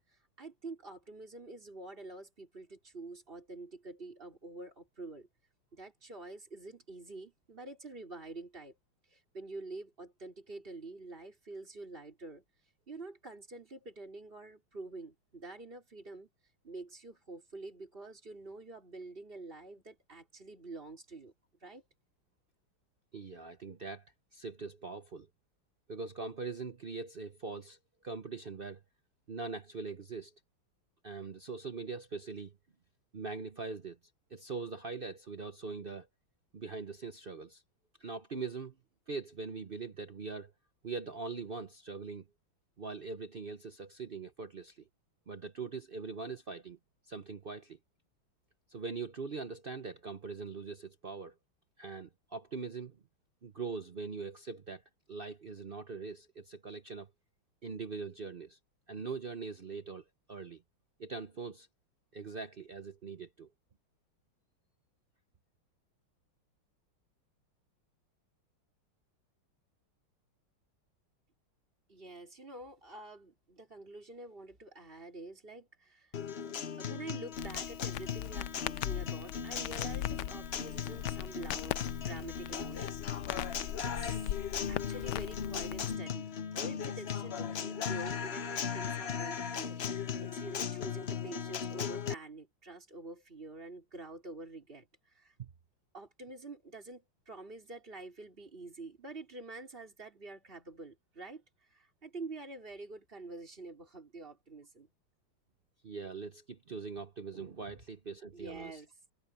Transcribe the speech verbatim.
I think optimism is what allows people to choose authenticity of over approval. That choice isn't easy, but it's a rewarding type. When you live authentically, life feels you lighter. You're not constantly pretending or proving. That inner freedom makes you hopefully because you know you are building a life that actually belongs to you, right? Yeah, I think that shift is powerful because comparison creates a false competition where none actually exist. And the social media especially magnifies this. It shows the highlights without showing the behind the scenes struggles. And optimism fades when we believe that we are we are the only ones struggling while everything else is succeeding effortlessly. But the truth is everyone is fighting something quietly. So when you truly understand that, comparison loses its power and optimism grows when you accept that life is not a race, it's a collection of individual journeys. And no journey is late or early. It unfolds exactly as it needed to. Yes, you know, um, the conclusion I wanted to add is like when I look back at everything we are talking about, I realize that optimism isn't some loud, dramatic event. It's actually very quiet and steady. Maybe the decision to keep going even when things are unfair. It's you know choosing the patience over panic, trust over fear, and growth over regret. Optimism doesn't promise that life will be easy, but it reminds us that we are capable, right? I think we had a very good conversation about the optimism. Yeah, let's keep choosing optimism quietly, patiently, and honestly. Yes.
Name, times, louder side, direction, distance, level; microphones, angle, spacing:
voice 1, 0.1-5.3 5.7-8.8 9.1-12.4 12.9-16.3 16.6-21.3 21.6-21.8 71.9-76.1 76.8-81.8 82.0-84.3 84.7-86.3 86.5-95.3 95.9-101.4 101.7-104.9 107.6-107.7 108.3-108.9, right 2 dB, 25° right, 4.4 m, -47 dB
voice 2, 23.1-24.1 24.3-25.3 25.9-28.8 29.3-30.4 31.0-32.5 33.1-34.0 34.3-36.1 36.5-37.6 38.0-38.7 39.1-40.5 40.8-42.3 42.8-44.8 45.3-46.8 47.1-47.8 48.7-51.3 51.8-53.0 53.4-54.8 55.1-57.1 57.6-58.6 58.9-60.6 61.0-61.7 62.1-63.5 95.4-95.5 105.8-108.8, right 4 dB, 65° right, 0.5 m, -42 dB
Guitar, 76.1-92.1, left 7 dB, 55° left, 0.7 m, -37 dB
Crackle, 77.3-86.0, left 13 dB, 75° left, 1.0 m, -40 dB
omnidirectional pair, 2.3 m